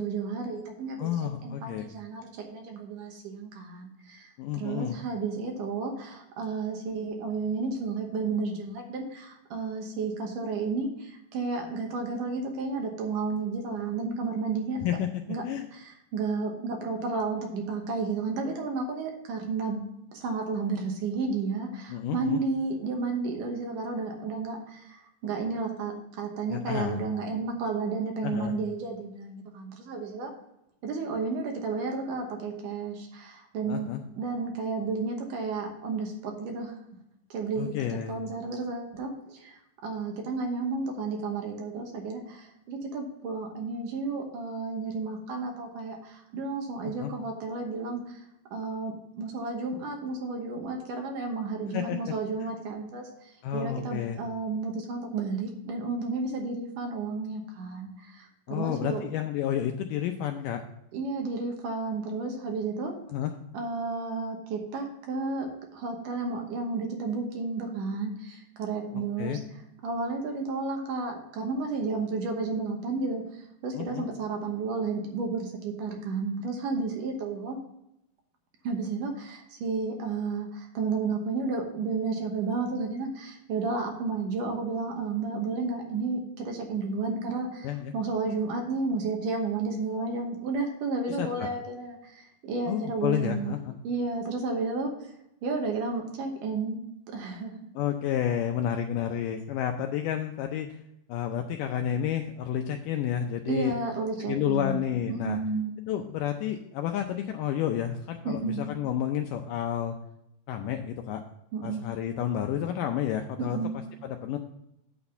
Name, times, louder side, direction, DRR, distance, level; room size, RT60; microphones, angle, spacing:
voice 1, 0.0-15.0 15.3-15.4 15.7-19.8 20.1-30.3 30.8-33.9 34.2-36.8 37.3-48.2 48.5-59.0 60.9-62.9 63.5-69.4 69.8-77.6 78.6-93.6 93.8-95.1 95.4-97.5 103.5-104.8 105.1-105.7 108.2-108.6 111.5-111.8 113.4-113.7, right 4 dB, 70° right, 2 dB, 2.5 m, -32 dB
voice 2, 1.0-1.9 4.4-5.0 14.8-15.1 15.4-15.7 21.9-22.4 26.5-27.1 28.2-28.5 33.7-34.0 37.6-38.2 46.8-47.1 51.7-52.1 52.4-52.5 53.4-54.2 58.5-60.6 63.1-63.3 68.9-69.4 73.7-74.0 87.6-87.9 91.1-91.5 92.7-93.7 97.8-100.8 101.1-103.7 104.3-105.4 105.9-110.0 110.5-111.2 111.6-114.4, left 10 dB, 80° left, 5 dB, 1.9 m, -30 dB
8.7 x 4.2 x 6.9 m, 0.82 s
omnidirectional pair, 4.3 m